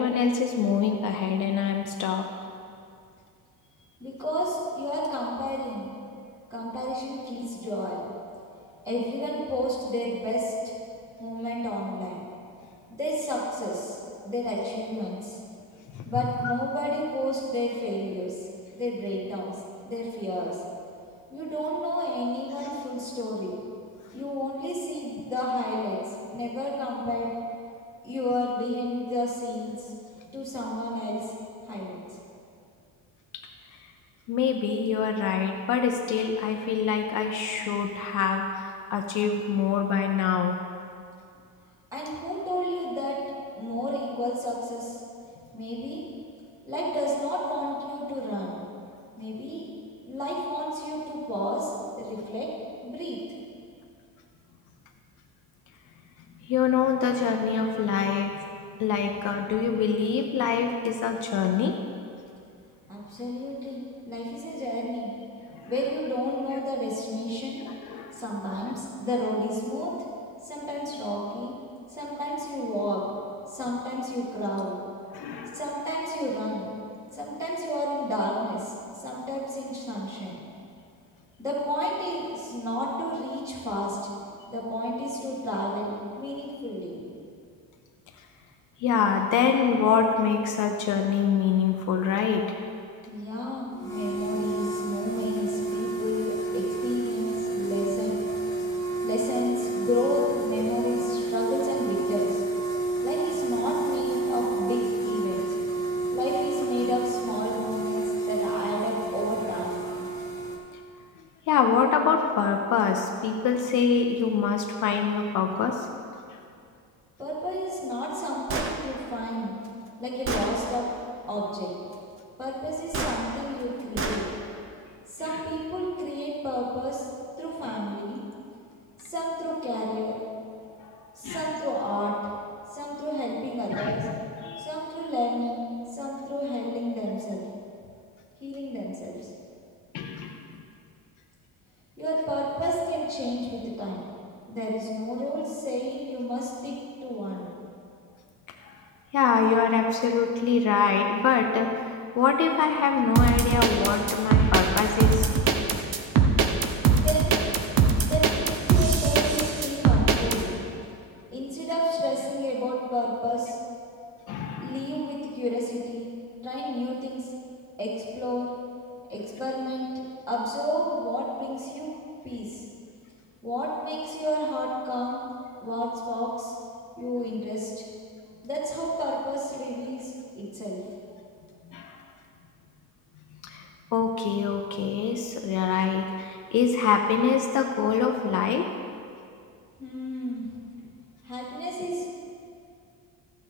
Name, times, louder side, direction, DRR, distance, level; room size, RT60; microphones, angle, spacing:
voice 1, 0.0-2.3 15.9-16.1 16.4-16.5 34.3-40.6 56.4-58.4 58.8-61.8 65.5-65.7 67.6-68.2 75.1-75.6 88.8-92.4 111.5-115.9 116.3-116.4 130.8-130.9 131.2-131.4 133.7-134.7 139.9-140.6 148.6-148.8 149.1-155.3 164.3-164.9 181.7-182.0 183.4-188.7, left 7 dB, 55° left, 4 dB, 0.6 m, -25 dB
voice 2, 4.0-5.9 6.5-8.1 8.8-10.7 11.2-12.2 12.9-14.0 14.2-15.4 16.1-18.4 18.7-19.5 19.8-20.5 21.3-23.5 24.1-26.0 26.3-27.3 28.0-29.9 30.3-31.2 31.7-32.0 41.9-43.2 43.6-45.0 45.5-46.0 46.6-48.6 49.2-49.6 50.1-52.5 52.8-53.2 62.9-65.1 65.7-67.6 68.2-69.9 70.4-71.5 71.9-73.0 73.5-74.8 75.5-76.7 77.1-78.7 79.0-80.4 81.4-84.0 84.5-87.0 93.1-98.3 99.0-102.4 103.0-105.6 106.1-109.9 117.2-119.6 120.0-120.9 121.3-121.7 122.4-124.2 125.2-127.0 127.4-128.2 129.0-130.2 131.2-132.3 132.7-134.1 134.6-137.4 138.4-139.3 142.0-144.0 144.5-146.7 147.0-147.6 156.9-157.4 158.0-160.6 161.3-163.6 164.6-166.1 166.4-167.3 167.8-168.5 169.1-169.9 170.3-171.9 172.2-172.6 173.4-175.2 175.6-176.5 177.0-177.9 178.4-180.8 189.8-190.4 191.2-192.0, equal, 10° right, -7 dB, 2.4 m, -31 dB
sound 1, 93.7-110.6, right 2 dB, 10° left, 1.2 m, -30 dB
Gunshot gunfire, 118.5-118.7 119.6-119.7 120.3-120.5 122.9-123.2 124.0-124.2, right 2 dB, 35° right, 1.0 m, -28 dB
sound 2, 153.1-160.4, right 5 dB, 70° right, 1.0 m, -21 dB
13.5 x 8.5 x 3.6 m, 2.4 s
cardioid pair, 170°, 37 cm